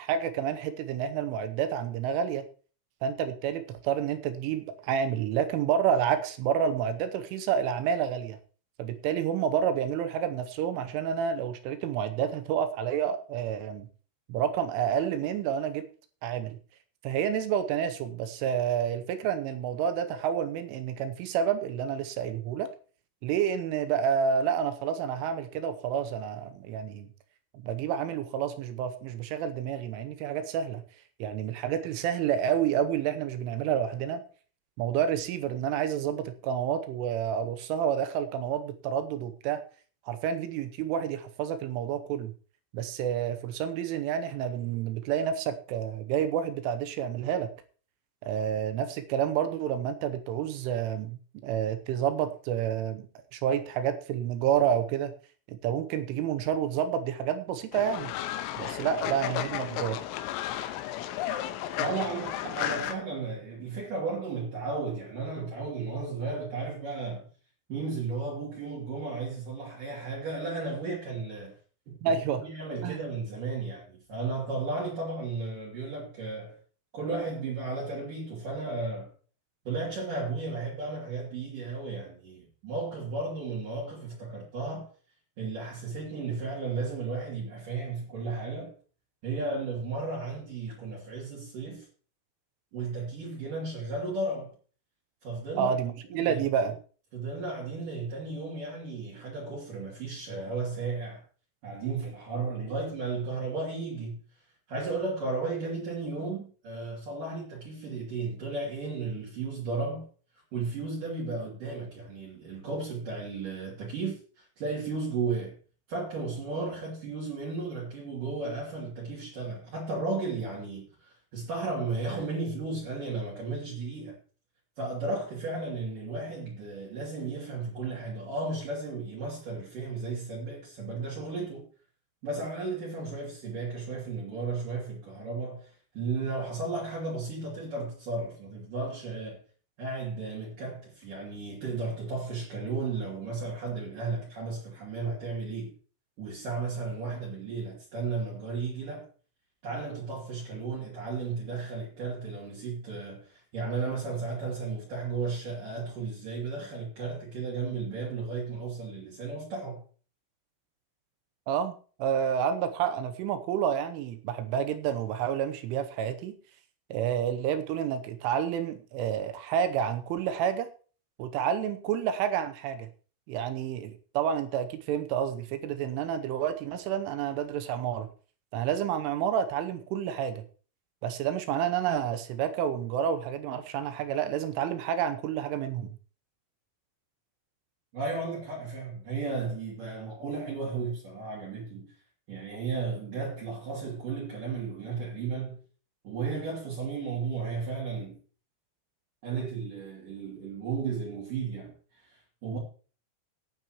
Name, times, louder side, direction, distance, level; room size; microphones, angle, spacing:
voice 1, 0.0-2.4 3.0-8.4 8.8-13.9 14.3-15.8 16.2-16.6 17.0-22.7 23.2-27.1 27.6-30.8 31.2-34.2 34.8-39.6 40.1-42.3 42.7-47.5 48.2-51.2 51.4-53.1 53.3-55.1 55.5-58.1 58.6-60.0 72.0-72.4 72.8-73.0 95.6-96.8 161.5-161.7 162.0-166.4 166.9-170.7 171.2-172.9 173.3-178.1 178.5-180.4 181.0-185.9, right 8 dB, 80° right, 3.2 m, -29 dB
Fowl, 57.7-63.0, left 12 dB, 85° left, 3.4 m, -33 dB
voice 2, 61.8-67.3 67.7-71.6 71.9-72.2 72.5-76.6 76.9-79.1 79.7-84.9 85.4-88.7 89.2-91.9 92.7-94.5 95.2-95.7 96.1-96.7 97.1-101.2 101.6-104.2 104.7-110.1 110.5-115.6 115.9-124.2 124.8-131.7 132.2-139.4 139.8-145.7 146.2-149.1 149.6-159.8 187.9-191.9 192.3-195.6 196.0-198.2 199.2-202.6, right 4 dB, 45° right, 3.8 m, -34 dB
18.0 x 8.9 x 3.0 m
omnidirectional pair, 6.0 m